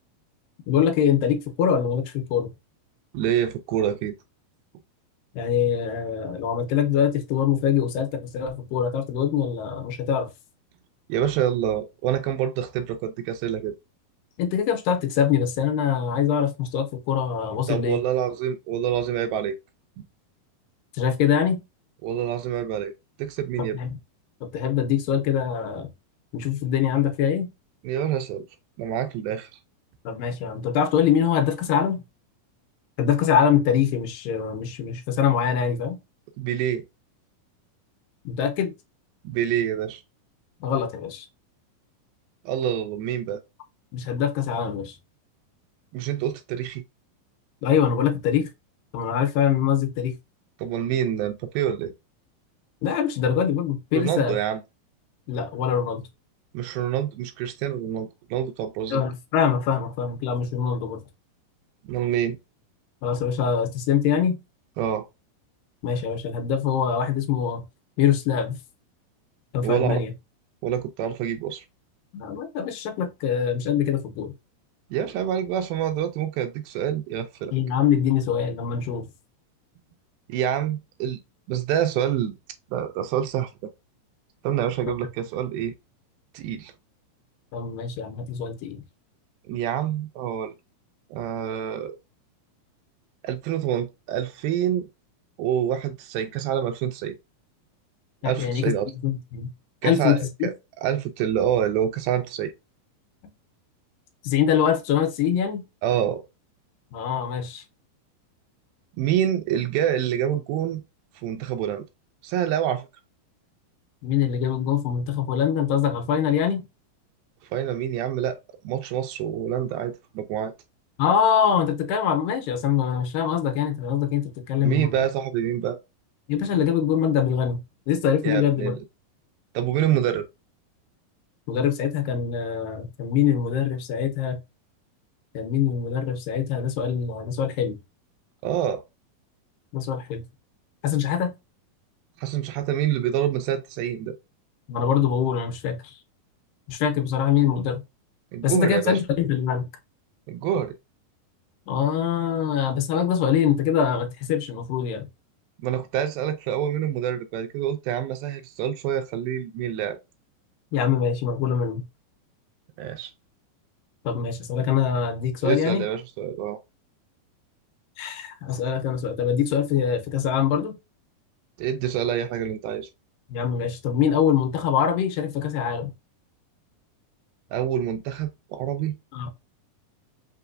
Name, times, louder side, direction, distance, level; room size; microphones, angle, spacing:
voice 1, 0.7-2.5 5.3-10.3 14.4-18.0 20.9-21.6 23.7-24.0 24.5-25.9 26.3-27.5 30.1-32.0 33.0-36.0 38.3-38.7 40.6-41.3 43.9-45.0 47.6-48.5 48.9-50.1 52.8-54.4 55.3-56.0 58.9-61.0 63.0-64.4 65.8-67.6 68.0-68.5 69.5-70.1 72.1-74.3 77.5-79.1 87.5-88.8 98.2-98.6 99.0-99.5 99.8-100.5 104.2-105.6 106.9-107.6 114.0-116.7 121.0-125.0 126.3-128.8 131.5-134.4 135.3-137.8 139.7-140.3 140.8-141.3 144.7-146.0 146.7-147.8 148.4-149.7 151.7-155.1 160.7-161.8 164.1-165.9 168.0-170.8 173.3-175.9 179.1-179.3, left 8 dB, 80° left, 2.3 m, -24 dB
voice 2, 3.1-4.1 11.1-13.7 17.7-19.6 20.0-20.1 22.0-22.9 23.2-23.8 27.8-28.5 28.8-29.5 36.4-36.8 39.2-40.0 42.5-43.4 45.9-46.8 50.6-51.9 54.0-54.6 56.5-59.0 61.9-62.4 64.8-65.1 69.6-70.0 70.6-71.7 74.9-77.5 80.3-81.2 81.5-82.4 82.7-83.5 84.4-85.7 86.3-86.7 89.5-90.5 91.1-92.0 93.2-94.9 95.4-97.2 98.3-98.9 99.8-102.5 105.8-106.2 109.0-110.8 111.2-111.8 112.2-112.9 117.5-120.5 124.6-125.8 128.2-128.8 129.5-130.3 138.4-138.8 142.2-144.2 148.3-149.0 150.3-150.8 155.6-160.0 162.8-163.1 165.4-166.6 171.6-172.9 177.5-178.9, right 10 dB, 85° right, 2.4 m, -26 dB
5.7 x 3.1 x 2.5 m
omnidirectional pair, 4.2 m